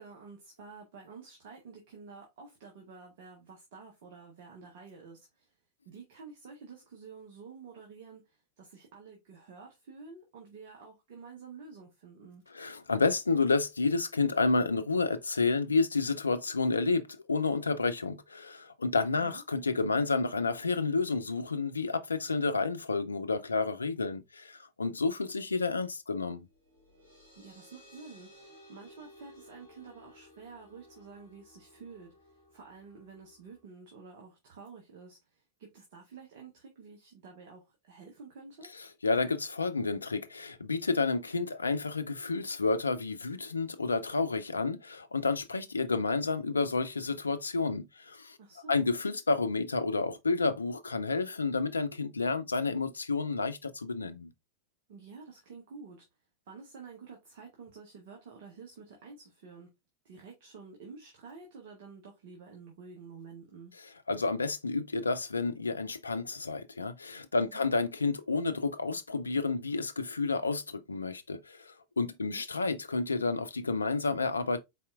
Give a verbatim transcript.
Äh, und zwar bei uns streiten die Kinder oft darüber, wer was darf oder wer an der Reihe ist. Wie kann ich solche Diskussionen so moderieren, dass sich alle gehört fühlen und wir auch gemeinsam Lösungen finden? Am besten, du lässt jedes Kind einmal in Ruhe erzählen, wie es die Situation erlebt, ohne Unterbrechung. Und danach Mhm. könnt ihr gemeinsam nach einer fairen Lösung suchen, wie abwechselnde Reihenfolgen oder klare Regeln. Und so fühlt sich jeder ernst genommen. Ja, das macht Sinn. Manchmal fällt es einem Kind aber auch schwer, ruhig zu sagen, wie es sich fühlt. Vor allem, wenn es wütend oder auch traurig ist. Gibt es da vielleicht einen Trick, wie ich dabei auch helfen könnte? Ja, da gibt's folgenden Trick. Biete deinem Kind einfache Gefühlswörter wie wütend oder traurig an und dann sprecht ihr gemeinsam über solche Situationen. Ach Ein so. Gefühlsbarometer oder auch Bilderbuch kann helfen, damit dein Kind lernt, seine Emotionen leichter zu benennen. Ja, das klingt gut. Wann ist denn ein guter Zeitpunkt, solche Wörter oder Hilfsmittel einzuführen? Direkt schon im Streit oder dann doch lieber in ruhigen Momenten? Also am besten übt ihr das, wenn ihr entspannt seid, ja? Dann kann Mhm. dein Kind ohne Druck ausprobieren, wie es Gefühle ausdrücken möchte. Und im Streit könnt ihr dann auf die gemeinsam erarbeiteten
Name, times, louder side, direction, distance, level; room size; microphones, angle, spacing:
voice 1, 0.0-5.5 5.8-12.4 19.1-19.4 27.4-38.7 48.4-48.8 54.9-56.1 56.5-59.7 60.0-63.7 67.4-67.7 72.3-72.4, right 5 dB, 50° right, 1.2 m, -50 dB
voice 2, 12.5-26.5 39.0-48.4 48.7-54.3 63.8-74.6, left 3 dB, 75° left, 0.5 m, -30 dB
sound 1, 26.5-33.6, left 1 dB, 75° right, 2.1 m, -57 dB
4.2 x 4.1 x 2.5 m
figure-of-eight pair, 90°, 0 cm